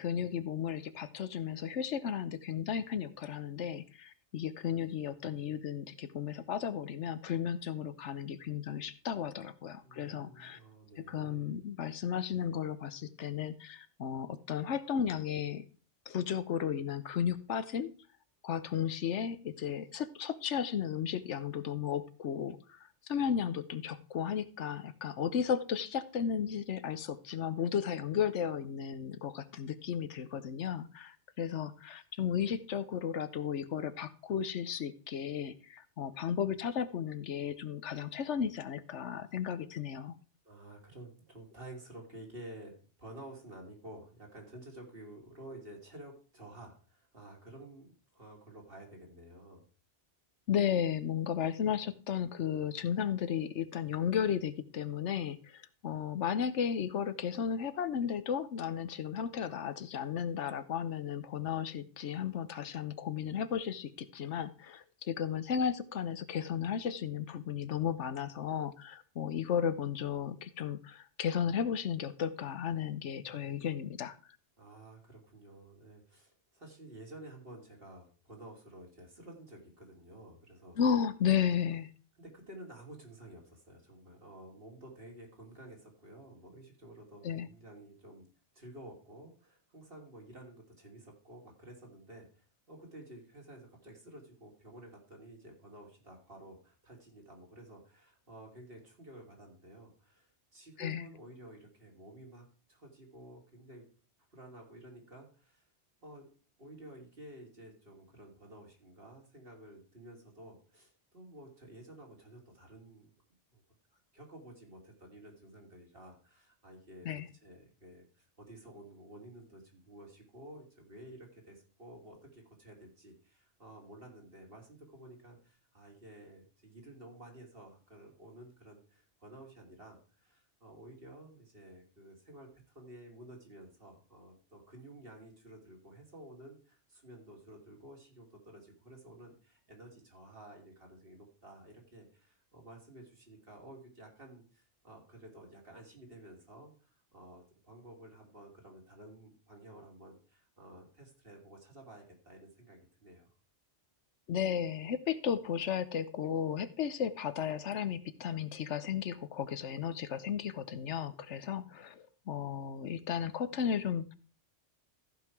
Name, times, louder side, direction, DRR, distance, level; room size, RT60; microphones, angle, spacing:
voice 1, 0.0-10.6 11.1-15.6 16.1-17.9 18.4-40.1 50.5-74.2 80.8-81.9 87.2-87.5 100.8-101.1 117.0-117.3 154.3-164.1, left 8 dB, 80° left, 13 dB, 1.1 m, -34 dB
voice 2, 9.8-11.5 40.4-42.7 43.0-49.6 73.2-73.5 74.6-80.8 81.3-81.5 82.2-88.3 88.5-103.9 104.3-105.6 106.0-106.2 106.6-113.1 113.5-113.6 113.9-153.3, right 1 dB, 55° right, 0 dB, 3.1 m, -52 dB
14.5 x 5.7 x 4.5 m, 0.38 s
omnidirectional pair, 1.2 m